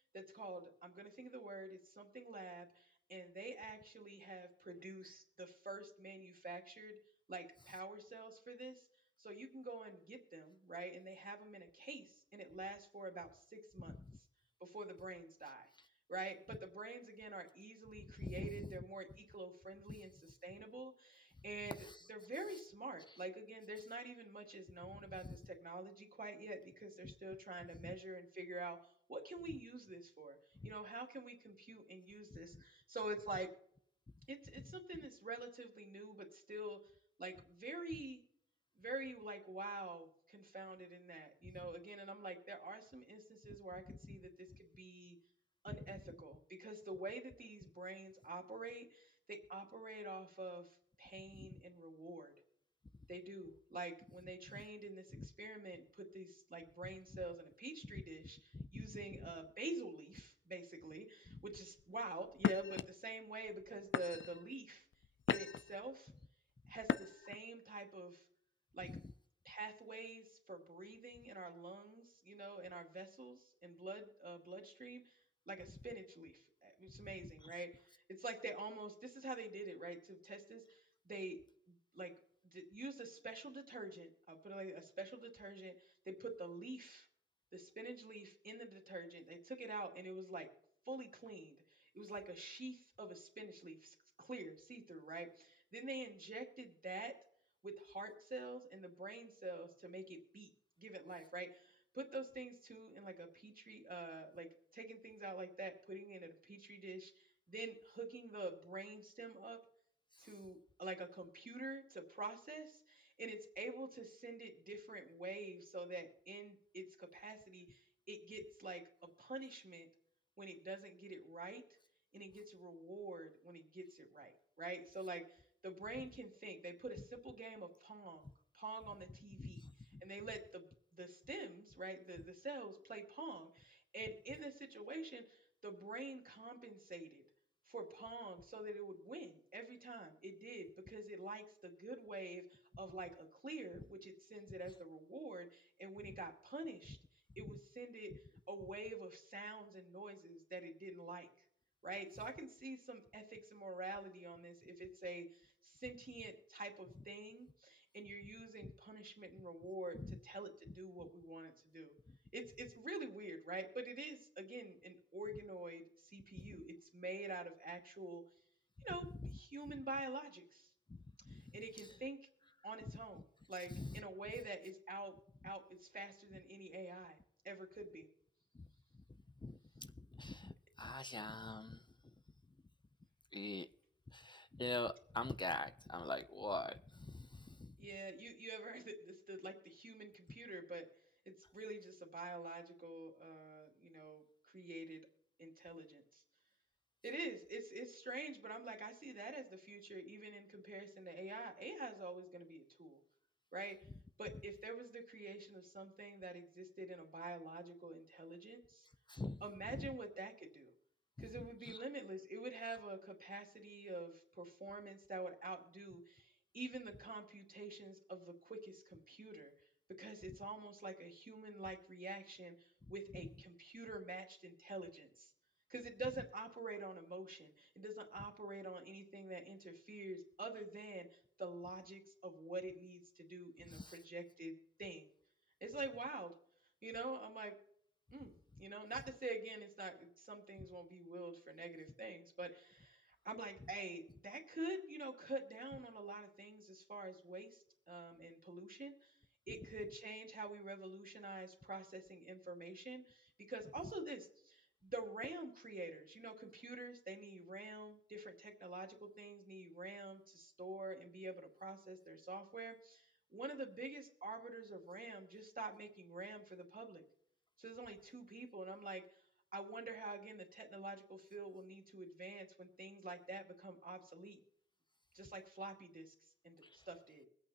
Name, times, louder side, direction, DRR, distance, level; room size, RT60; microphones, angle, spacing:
voice 1, 0.1-7.0 7.3-8.9 9.2-13.9 14.6-15.7 16.1-33.5 34.3-36.9 37.2-38.2 38.8-45.2 45.6-52.3 53.1-64.9 65.3-66.1 66.7-68.3 68.7-68.9 69.4-75.2 75.5-81.4 81.7-82.1 82.5-87.1 87.5-90.5 90.8-97.1 97.6-100.5 100.8-109.6 110.2-119.9 120.4-121.6 122.1-128.3 128.5-130.7 130.9-137.2 137.7-147.0 147.4-151.3 151.8-161.9 162.3-168.2 168.8-170.7 171.3-172.2 172.6-175.2 175.4-177.2 177.4-178.1 181.0-181.1 187.8-190.9 191.3-195.0 195.4-196.2 197.0-203.0 203.5-203.9 204.2-208.9 209.4-210.7 211.2-219.5 220.0-225.3 225.7-235.1 235.6-236.3 236.8-237.5 238.1-238.3 238.6-249.2 249.5-267.0 267.6-269.2 269.5-274.4 275.1-276.1 276.4-277.2, right 2 dB, 45° right, 1 dB, 2.4 m, -48 dB
voice 2, 18.2-18.7 27.0-27.1 27.8-27.9 30.6-30.7 32.3-32.4 44.1-44.2 51.4-51.5 54.5-54.6 55.2-55.3 58.5-58.9 61.3-61.4 68.9-69.0 76.9-77.0 129.4-130.0 146.0-146.2 158.6-158.7 159.9-160.2 166.3-166.6 170.9-171.0 171.3-171.4 173.7-174.0 178.5-178.7 179.4-181.8 183.3-183.7 184.1-187.7 209.1-209.4 209.7-209.9 211.2-211.8 233.7-234.0 276.6-276.8, left 2 dB, 25° left, 12 dB, 0.5 m, -45 dB
sound 1, 61.5-61.8 62.4-62.8 63.5-63.6 63.9-64.4 64.9-65.7 66.8-67.4, left 7 dB, 80° left, 0.4 m, -37 dB
23.5 x 8.6 x 2.8 m, 0.67 s
wide cardioid pair, 80°, 20 cm